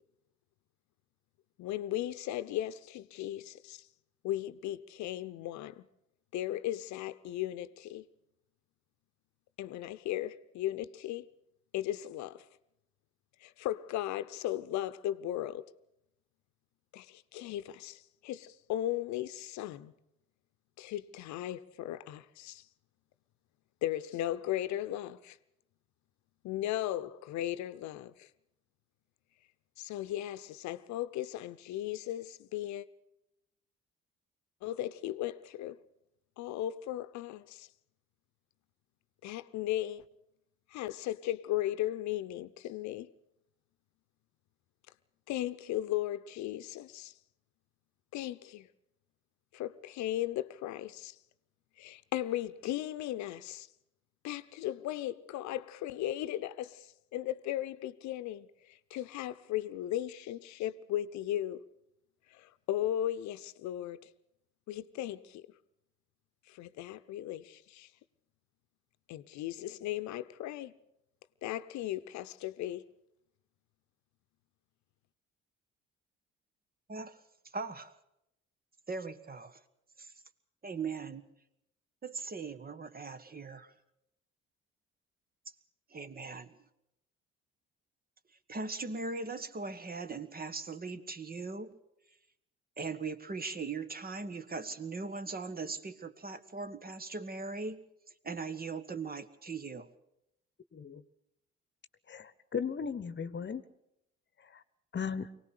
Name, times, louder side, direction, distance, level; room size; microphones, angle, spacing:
voice 1, 1.6-3.9 4.2-5.8 6.3-8.0 9.6-11.2 11.7-12.4 13.4-15.6 16.9-19.9 20.8-22.6 23.8-25.4 26.4-28.3 29.8-32.9 34.6-35.8 36.4-37.7 39.2-40.0 40.7-43.1 45.3-47.1 48.1-48.7 49.5-51.2 51.8-53.7 54.2-61.6 62.3-64.0 64.7-65.4 66.5-67.9 69.1-70.7 71.4-72.8, left 13 dB, 65° left, 1.0 m, -36 dB
voice 2, 77.5-77.9 78.9-79.6 80.0-80.1 80.6-81.3 82.0-83.7 85.9-86.6 88.5-91.8 92.8-97.9 98.2-99.9, right 4 dB, 30° right, 1.7 m, -39 dB
voice 3, 100.7-101.0 102.1-103.6 104.5-104.6 104.9-105.3, left 6 dB, 35° left, 1.2 m, -36 dB
24.0 x 18.0 x 6.7 m
hypercardioid pair, 55°, 31 cm